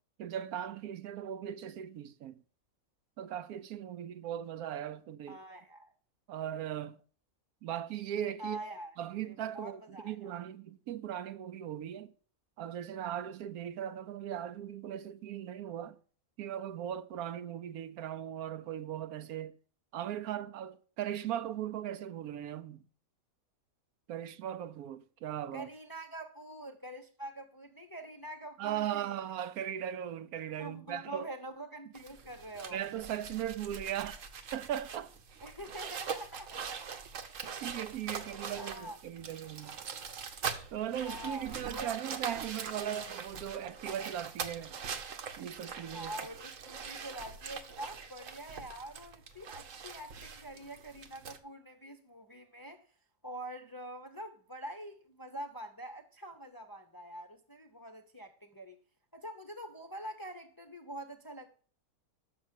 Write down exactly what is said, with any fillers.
फिर जब टांग खींचते हैं तो वो भी अच्छे से खींचते हैं। तो काफी अच्छी मूवी थी, बहुत मजा आया उसको देख। हाँ यार। और अ, बाकी ये है कि हाँ यार, अभी मुझे तक वो बहुत मजा इतनी आया था। पुरानी इतनी पुरानी मूवी हो गई है। अब जैसे मैं आज उसे देख रहा था तो मुझे आज भी बिल्कुल ऐसे फील नहीं हुआ कि मैं कोई बहुत पुरानी मूवी देख रहा हूँ, और कोई बहुत ऐसे आमिर खान अब करिश्मा कपूर को कैसे भूल गए हम। करिश्मा कपूर क्या बात। करीना कपूर, करिश्मा कपूर नहीं, करीना हाँ कपूर। हाँ हाँ हाँ, करीना कपूर, करीना तुम कपूर, मैं दोनों तो बहनों को कंफ्यूज कर रहे हो। मैं तो सच में भूल गया। ठीक है ठीक है, करीना कपूर, हाँ करीना कपूर। तो मतलब उसकी कितना अच्छा है ना, हेलमेट वाला वो जो एक्टिवा चलाती है, ये सब हाँ, चीजें। वो जो स्कूटी चलाती है, क्या बढ़िया है यार। और इतनी अच्छी एक्टिंग करी है करीना कपूर ने भी इस मूवी में। और अ, मतलब बड़ा ही मजा बांधा है, अच्छा मजा बांधा है यार, उसने भी बहुत अच्छी एक्टिंग करी। अच्छा, मुझे तो वो वाला कैरेक्टर भी बहुत अच्छा लगता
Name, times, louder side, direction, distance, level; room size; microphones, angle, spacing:
voice 1, 0.2-2.4 3.2-5.4 6.3-7.0 7.6-8.6 9.0-12.1 12.6-16.0 16.4-19.5 19.9-22.8 24.1-25.7 28.6-31.3 32.7-34.2 34.5-35.1 35.8-35.9 37.6-39.8 40.7-44.8 45.4-46.1, right 10 dB, 85° right, 1.1 m, -38 dB
voice 2, 5.3-5.9 8.4-8.9 9.2-10.3 25.5-29.2 30.6-32.8 35.4-37.0 38.1-39.0 41.0-42.1 45.9-52.8 53.2-58.8 59.1-61.5, right 1 dB, 25° left, 0.5 m, -45 dB
sound 1, 32.0-51.4, right 6 dB, 65° right, 1.2 m, -42 dB
6.7 x 6.5 x 7.5 m
omnidirectional pair, 1.5 m